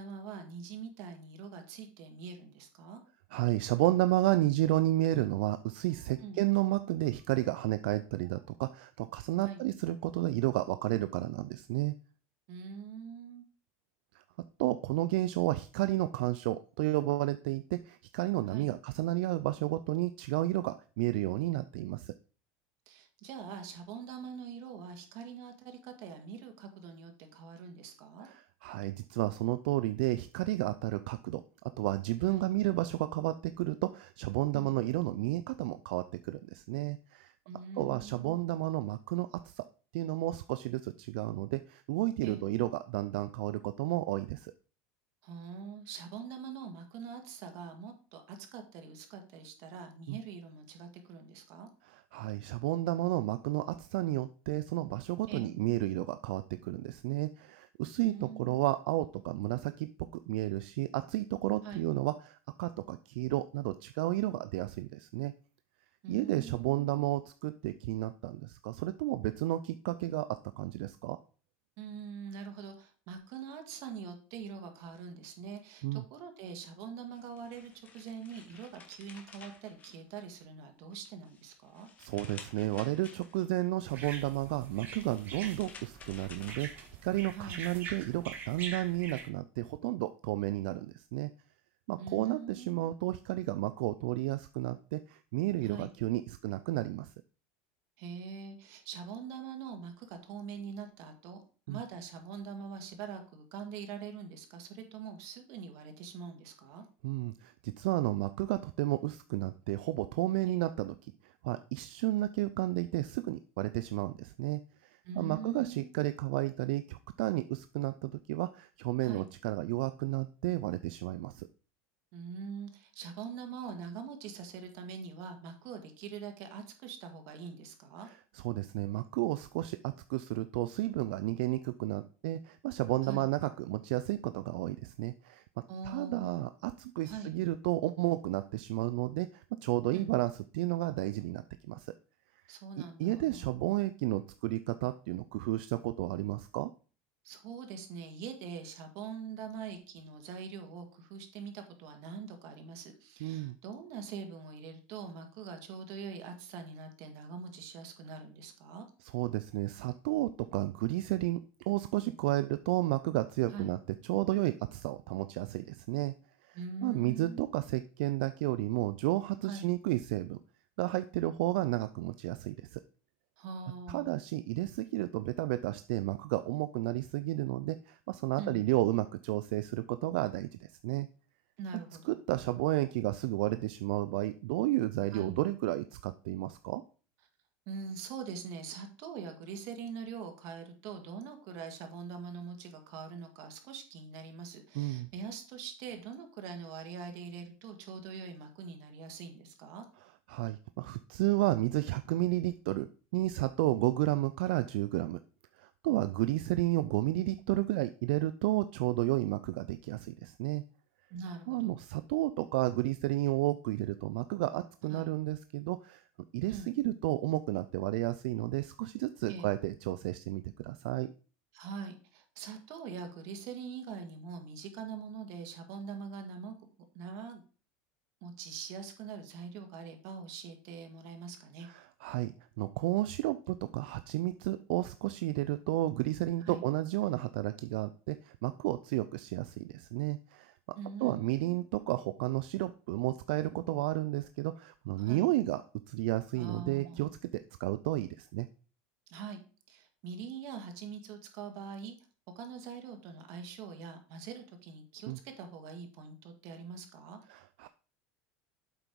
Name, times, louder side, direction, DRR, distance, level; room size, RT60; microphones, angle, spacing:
voice 1, 0.0-3.0 6.2-6.4 9.4-9.6 12.5-13.4 18.5-18.7 22.9-28.3 32.2-32.5 34.5-34.7 37.5-38.4 42.2-42.5 45.2-51.7 55.3-55.5 58.0-58.6 61.6-61.9 66.0-67.1 71.8-81.9 87.3-87.6 92.0-92.8 95.6-95.9 98.0-101.4 101.7-106.8 110.4-110.6 115.1-115.9 119.0-119.3 122.1-128.1 133.0-133.3 135.7-136.4 137.0-137.3 139.9-140.1 142.5-143.4 147.2-158.9 163.5-163.7 166.5-167.5 169.4-169.7 173.4-174.2 178.4-178.6 181.6-182.2 185.1-185.4 187.7-199.9 211.1-211.8 214.9-215.1 216.5-216.7 219.3-219.5 221.5-226.6 226.9-227.4 228.2-231.7 236.4-236.6 240.8-241.6 245.0-245.3 246.3-247.1 249.1-249.4 249.7-252.0 252.4-257.2, right 6 dB, 60° right, 5 dB, 1.8 m, -43 dB
voice 2, 3.3-12.0 14.6-22.1 28.2-31.4 31.8-37.3 37.8-39.7 39.9-44.5 50.1-50.2 51.9-65.3 66.1-71.2 75.8-76.0 82.0-91.3 91.9-97.1 101.7-101.8 107.0-114.6 114.9-121.5 128.3-135.4 135.8-141.9 142.8-146.7 153.2-153.6 159.0-166.2 166.8-170.4 170.8-172.8 173.9-181.1 182.1-186.8 194.8-195.1 200.3-202.9 203.1-205.2 205.6-210.6 211.5-216.0 216.3-221.1 231.6-245.6 245.9-248.5 255.1-255.2 257.3-257.7, right 17 dB, 85° right, 12 dB, 0.4 m, -32 dB
sound 1, 77.2-80.5 80.9-83.6 84.6-87.3, left 5 dB, 30° left, 1.1 m, -53 dB
sound 2, 83.9-89.3, right 6 dB, 35° right, 1.4 m, -44 dB
7.8 x 5.2 x 4.6 m, 0.37 s
supercardioid pair, 135°, 5 cm